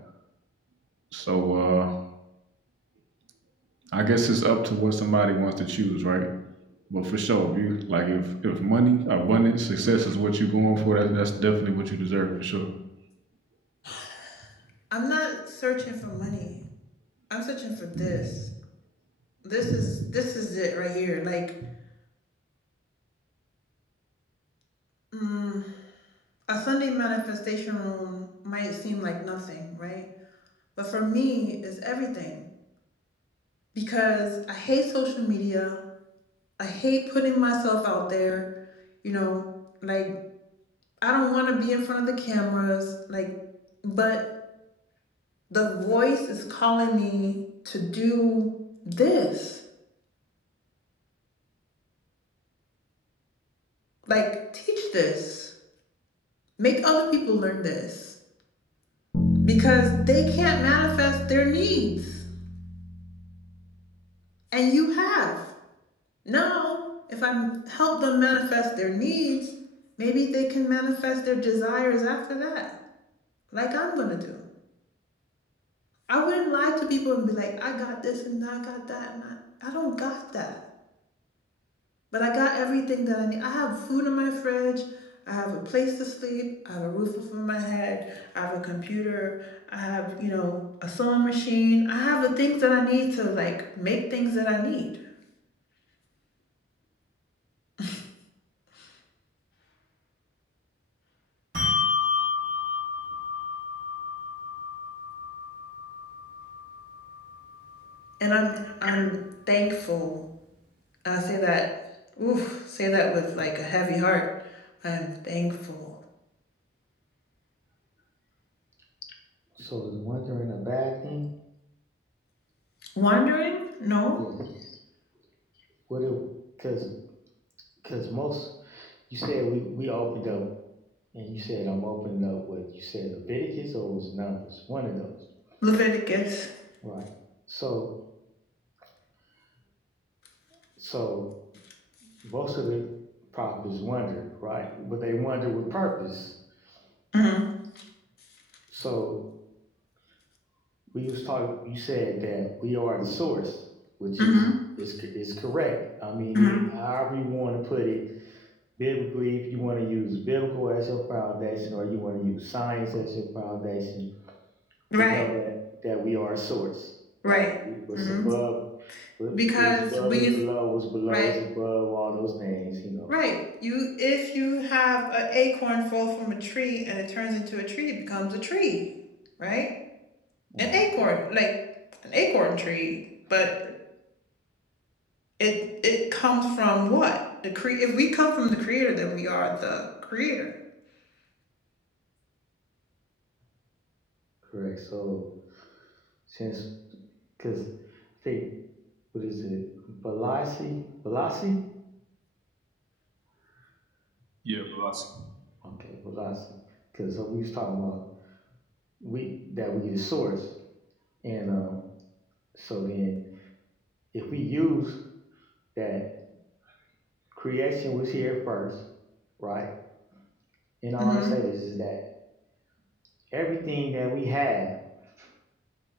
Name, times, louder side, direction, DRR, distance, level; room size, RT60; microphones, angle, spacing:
voice 1, 1.1-1.9 3.9-6.3 6.9-12.7 16.2-16.4 17.9-18.5 19.6-19.9 204.5-205.0, right 3 dB, 75° right, 6 dB, 0.4 m, -24 dB
voice 2, 13.8-14.4 14.9-16.6 17.3-18.5 19.4-21.5 25.1-25.7 26.5-30.0 30.8-32.5 33.8-35.8 36.6-38.5 39.0-39.4 39.8-40.1 41.0-43.3 43.8-44.2 45.5-47.4 47.6-48.5 48.9-49.6 54.1-54.3 54.5-55.5 56.6-58.1 59.4-62.2 64.5-65.4 66.3-66.8 67.1-69.5 70.0-72.6 73.5-74.4 76.1-79.3 79.6-80.6 82.1-84.8 85.3-94.9 97.8-98.0 98.8-98.9 108.2-109.2 109.5-110.2 111.0-111.7 112.2-116.0 123.0-124.2 135.6-136.5 147.1-147.5 154.2-154.6 156.3-156.6 164.9-165.2 167.2-167.5 167.9-168.3 169.0-170.3 171.1-171.3 173.1-178.9 179.4-179.7 180.6-181.5 182.0-183.0 183.3-183.7 185.4-187.2 187.4-190.5 221.0-221.4, left 2 dB, 55° left, 3 dB, 0.5 m, -25 dB
sound 1, 59.1-63.2, left 2 dB, 90° left, 0.7 m, -27 dB
Bell, 101.5-108.4, left 6 dB, 45° right, 0.8 m, -31 dB
voice 3, 119.6-121.3 124.2-124.3 125.9-126.2 126.6-126.9 127.8-130.5 131.1-135.1 136.8-137.1 137.5-137.9 140.8-141.2 142.0-142.8 143.3-146.3 146.7-146.8 148.7-149.2 150.9-153.6 154.0-154.4 154.8-158.5 158.8-164.1 165.0-165.5 165.8-166.9 167.3-168.9 169.2-173.1 180.5-180.7 194.5-195.2 195.5-195.7 196.3-196.6 197.4-197.6 198.2-198.4 199.1-199.6 199.9-201.6 204.6-204.8 205.8-206.4 206.9-208.0 209.0-210.5 211.2-211.8 212.5-213.2 214.1-215.0 215.8-216.0 217.4-218.8 219.4-219.7 220.8-222.1 223.3-224.8 225.2-225.3, right 1 dB, 15° right, -1 dB, 0.5 m, -30 dB
3.2 x 2.8 x 4.5 m, 0.88 s
head